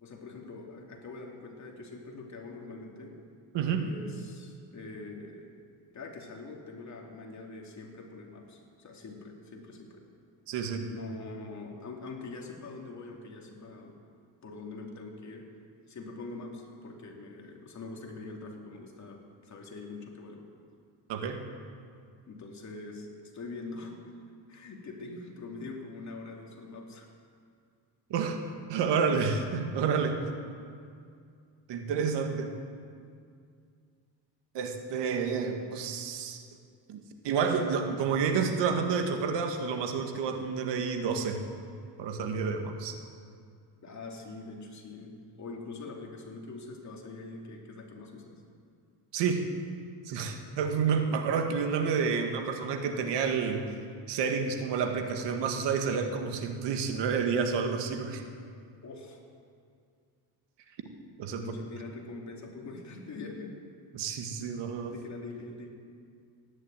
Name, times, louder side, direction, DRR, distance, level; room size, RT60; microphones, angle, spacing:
voice 1, 0.0-3.2 3.7-5.5 5.9-10.0 10.9-14.0 14.4-15.5 15.9-20.4 22.3-24.0 24.5-27.1 43.8-48.4 58.8-59.2 61.4-63.6 64.9-65.7, left 3 dB, 40° left, 0 dB, 2.9 m, -43 dB
voice 2, 10.5-10.8 21.1-21.4 28.1-28.4 28.7-30.2 31.7-32.5 34.5-36.4 36.9-41.4 42.0-43.0 49.1-49.4 50.1-53.7 54.1-58.2 61.2-61.4 63.9-64.9, right 6 dB, 70° right, 5 dB, 1.9 m, -29 dB
13.5 x 11.0 x 9.0 m, 2.3 s
cardioid pair, 105°, 44 cm